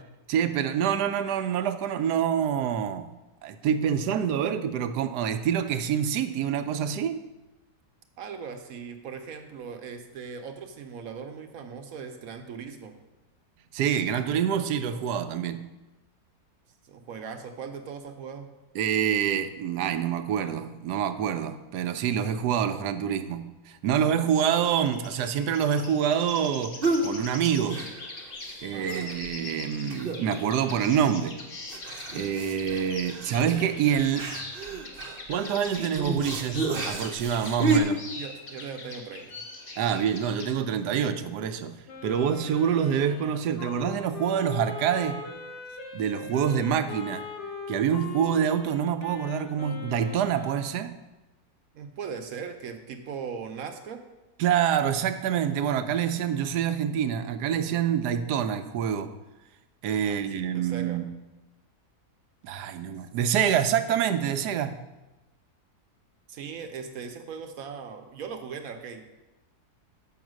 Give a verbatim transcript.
Che, pero no, no, no, no, no los conozco, no. Estoy pensando, a ver, que- pero como estilo que Sin City, una cosa así. Algo así. Por ejemplo, este otro simulador muy famoso es Gran Turismo. Sí, Gran Turismo sí lo he jugado también. Es un juegazo. ¿Cuál de todos has jugado? Eh, ay, no me acuerdo, no me acuerdo, pero sí, los he jugado los Gran Turismo. No los he jugado, o sea, siempre los he jugado con un amigo. Eh, me acuerdo por el nombre. Eh, ¿sabés qué? Y el... ¿Cuántos años tenés vos, Ulises? Aproximado, más o menos. Yo, yo ya tengo treinta. Ah, bien, no, yo tengo treinta y ocho, por eso. Pero vos seguro los debés conocer. ¿Te acordás de los juegos de los arcades? De los juegos de máquina. Que había un juego de autos, no me puedo acordar cómo... Daytona, ¿puede ser? Puede ser que tipo Nazca. Claro, exactamente. Bueno, acá le decían, yo soy de Argentina, acá le decían Daytona el juego. Eh, De Sega. ay, no más. De Sega, exactamente, de Sega. Sí, este, ese juego está. Yo lo jugué en arcade.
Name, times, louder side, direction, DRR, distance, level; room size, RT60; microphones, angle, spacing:
voice 1, 0.3-3.1 3.4-7.2 13.7-15.6 18.7-26.8 27.0-27.8 28.6-31.4 32.1-34.3 35.3-38.0 39.8-41.8 42.0-45.2 45.9-47.3 47.7-50.9 54.4-59.1 59.8-61.1 62.4-64.8, right 8 dB, 85° right, 10 dB, 1.2 m, -26 dB
voice 2, 8.2-12.9 16.8-18.5 28.7-29.1 38.2-39.4 51.7-54.0 60.0-61.0 66.3-69.0, right 6 dB, 65° right, 6 dB, 1.1 m, -39 dB
sound 1, 24.6-40.5, left 2 dB, 50° left, 1.5 m, -42 dB
sound 2, 26.8-27.1 27.7-28.2 28.5-28.6 28.8-29.4 29.9-30.4 30.7-30.8 31.7-37.8, right 4 dB, 45° right, 0.8 m, -31 dB
Wind instrument woodwind instrument, 41.9-50.7, left 4 dB, 90° left, 1.6 m, -40 dB
7.1 x 5.7 x 6.1 m, 1.1 s
omnidirectional pair, 1.7 m